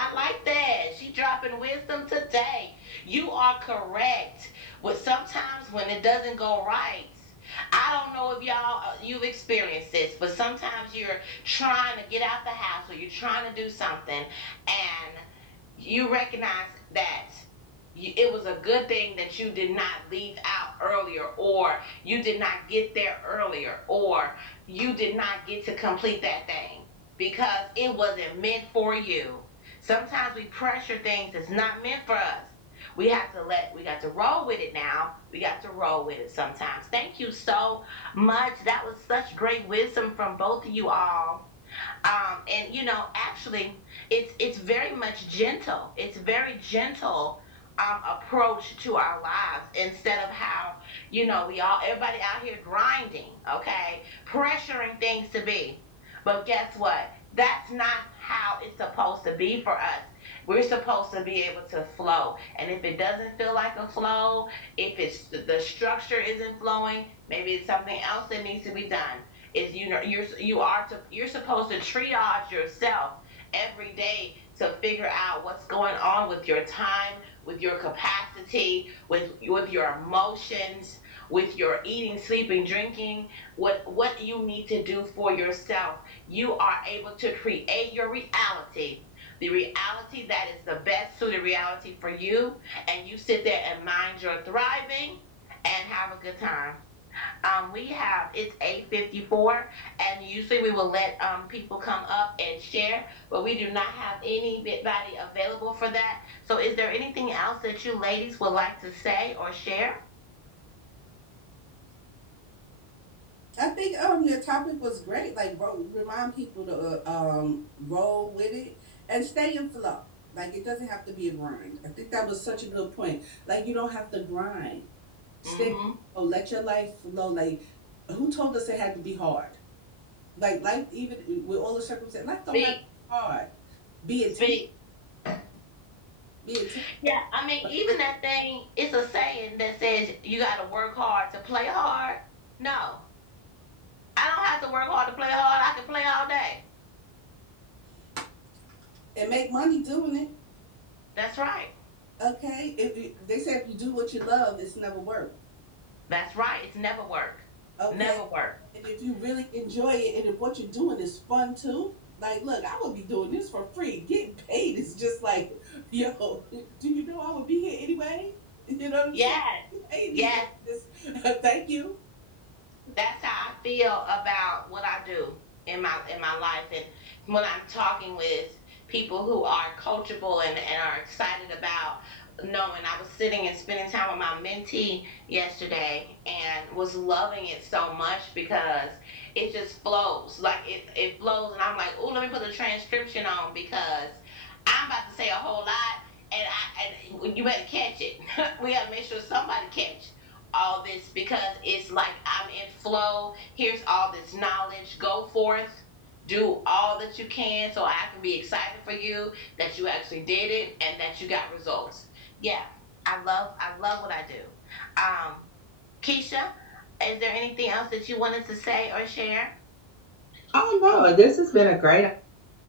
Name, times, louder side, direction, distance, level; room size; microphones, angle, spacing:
voice 1, 0.0-7.1 7.4-15.3 15.8-17.4 17.9-26.8 27.2-32.5 32.8-55.8 56.0-95.2 95.6-96.8 97.1-110.0 125.4-125.9 132.5-132.8 134.4-134.6 135.2-135.5 136.5-142.2 142.6-143.0 144.2-146.6 151.2-151.7 156.1-157.3 157.9-158.5 169.1-169.7 170.1-170.5 173.0-175.4 175.7-205.8 206.2-212.7 213.0-215.4 216.0-219.5, left 3 dB, 60° left, 0.8 m, -28 dB
voice 2, 113.6-120.0 120.3-124.8 125.4-125.7 126.1-127.7 128.1-129.5 130.4-132.7 133.1-133.5 134.0-134.5 136.4-136.8 149.2-150.2 152.2-155.3 157.8-158.2 158.8-161.9 162.2-168.3 168.7-169.4 169.9-170.4 170.7-171.9, right 2 dB, 45° right, 0.9 m, -29 dB
voice 3, 220.5-222.1, right 1 dB, 15° left, 0.9 m, -18 dB
2.5 x 2.3 x 2.4 m
omnidirectional pair, 1.1 m